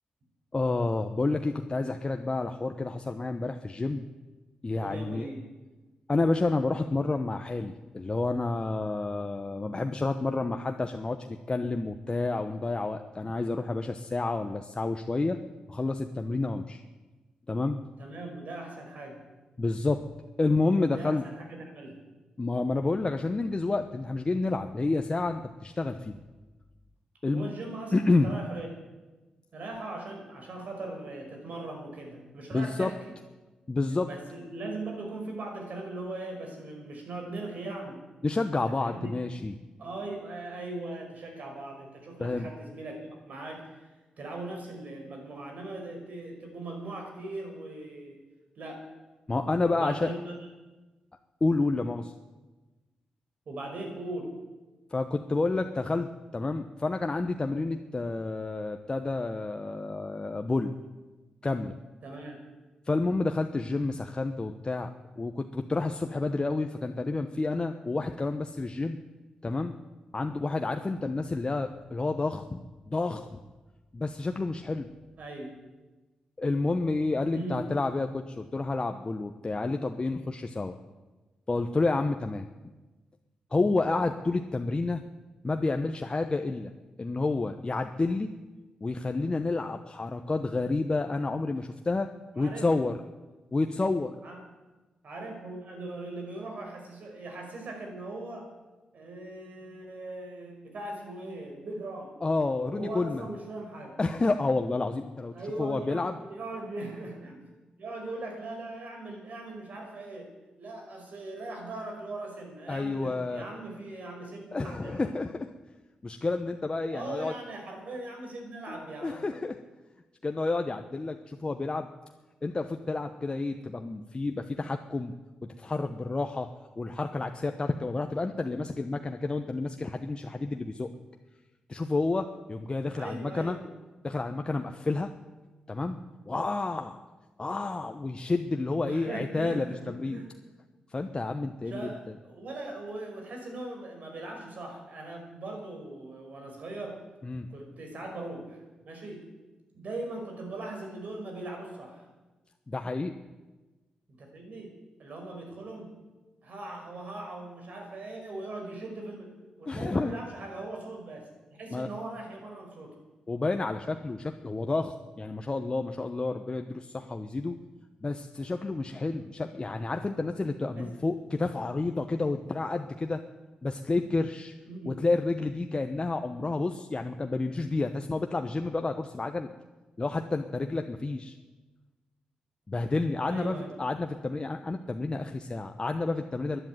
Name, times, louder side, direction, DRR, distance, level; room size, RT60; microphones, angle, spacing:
voice 1, 0.5-4.1 4.6-5.3 6.1-15.4 15.7-16.8 17.5-17.8 19.6-20.0 20.4-21.2 22.4-26.2 27.2-27.5 27.9-28.3 32.5-32.9 33.7-34.1 38.2-39.5 42.2-42.5 49.3-50.1 51.4-52.1 54.9-60.7 61.4-61.7 62.8-64.9 65.2-69.0 69.4-69.7 70.1-73.4 73.9-74.9 76.4-80.7 81.5-82.5 83.5-85.0 85.4-86.7 87.0-88.3 88.8-92.1 92.4-92.9 93.5-94.2 102.2-103.3 104.0-105.3 105.6-106.2 112.7-113.4 114.5-115.5 116.0-117.3 118.7-119.6 120.2-121.9 122.4-125.1 125.6-126.5 126.8-130.9 131.7-133.6 134.0-135.1 135.7-136.0 136.3-137.0 137.4-140.2 140.9-141.9 147.2-147.5 152.7-153.1 159.7-160.2 161.7-161.9 163.3-167.5 168.0-173.2 173.6-174.5 174.8-179.5 180.0-181.4 182.7-186.6, left 3 dB, 35° left, 5 dB, 1.0 m, -30 dB
voice 2, 4.8-5.4 18.0-19.2 20.9-22.0 27.3-28.7 29.5-32.9 33.9-38.0 38.7-39.1 39.8-43.9 44.2-48.2 48.6-48.8 49.7-50.4 53.5-54.3 62.0-62.4 75.2-75.5 77.3-77.6 92.4-92.9 94.2-94.4 95.0-98.5 98.9-102.2 102.7-104.0 105.3-107.4 107.8-110.3 110.6-115.1 116.9-119.4 132.9-133.6 138.8-140.3 141.7-147.0 147.5-149.2 149.7-152.1 154.1-154.7 155.0-155.9 156.4-163.0 170.8-170.9 174.7-175.0 183.3-183.7, right 2 dB, 65° right, 2 dB, 5.3 m, -40 dB
11.5 x 10.5 x 9.5 m, 1.2 s
supercardioid pair, 50°, 3 cm